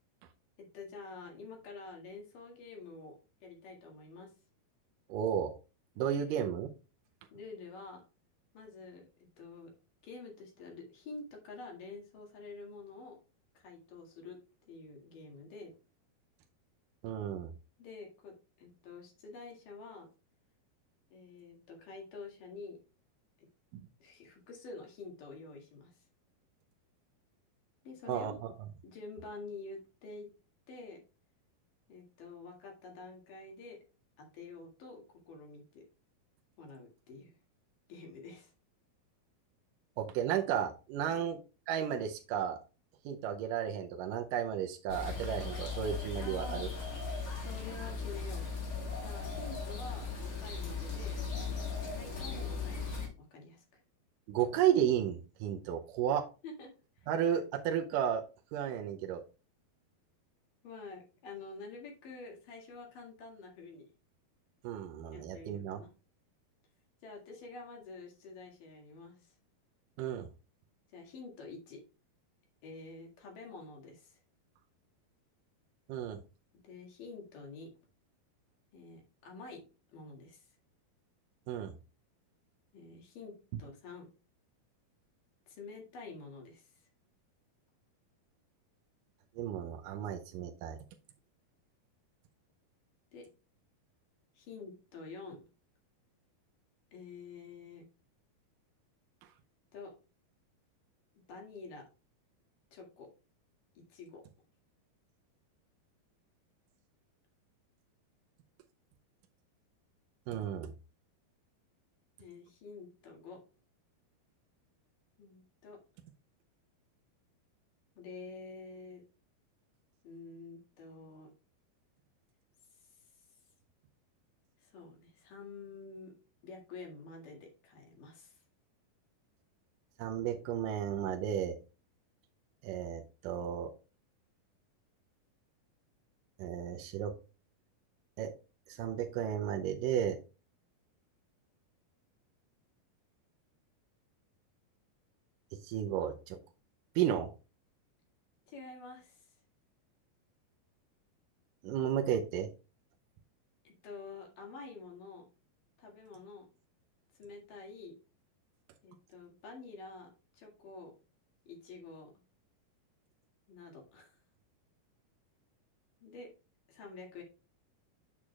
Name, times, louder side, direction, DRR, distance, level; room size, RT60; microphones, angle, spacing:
voice 1, 0.6-4.3 6.1-6.2 7.3-8.0 8.5-9.1 9.4-9.7 10.0-13.2 13.6-14.4 14.7-15.7 17.8-20.1 21.1-22.8 23.4-23.5 24.0-26.0 27.8-28.4 28.8-30.3 30.7-31.0 31.9-33.8 34.2-35.9 36.6-37.3 37.9-38.5 41.1-41.2 46.2-46.7 47.4-48.7 49.0-51.2 51.9-53.8 56.4-56.7 57.0-57.1 60.6-63.9 65.1-65.9 67.0-69.3 70.9-71.8 72.6-74.2 76.5-77.7 78.7-79.6 79.9-80.5 82.7-84.1 85.5-86.7 93.1-93.3 94.4-95.4 96.9-97.8 99.7-99.9 101.3-101.8 102.7-103.1 103.8-104.2 112.2-113.4 115.2-115.8 118.0-119.0 120.0-121.3 124.6-126.2 126.4-128.4 148.5-149.3 153.7-155.3 155.8-156.5 157.2-158.0 158.8-160.9 161.5-162.1 163.5-164.2 166.0-166.3 166.7-167.2, left 3 dB, 60° left, 0 dB, 3.4 m, -48 dB
voice 2, 5.1-5.6 6.0-6.7 17.0-17.5 23.7-23.9 28.1-28.3 40.0-41.4 41.7-42.6 43.1-46.7 54.3-56.3 57.1-58.2 58.5-59.2 64.6-65.8 70.0-70.3 75.9-76.2 81.5-81.7 89.4-90.8 110.3-110.7 130.0-131.6 132.6-133.7 136.4-137.2 138.2-138.3 138.7-140.2 145.6-146.4 147.0-147.3 151.6-152.5, right 9 dB, 80° right, 3 dB, 2.0 m, -33 dB
Hawaii birds and soft rain field recording, 44.9-53.1, left 4 dB, 45° left, 1.2 m, -38 dB
8.0 x 7.4 x 2.3 m, 0.31 s
omnidirectional pair, 4.4 m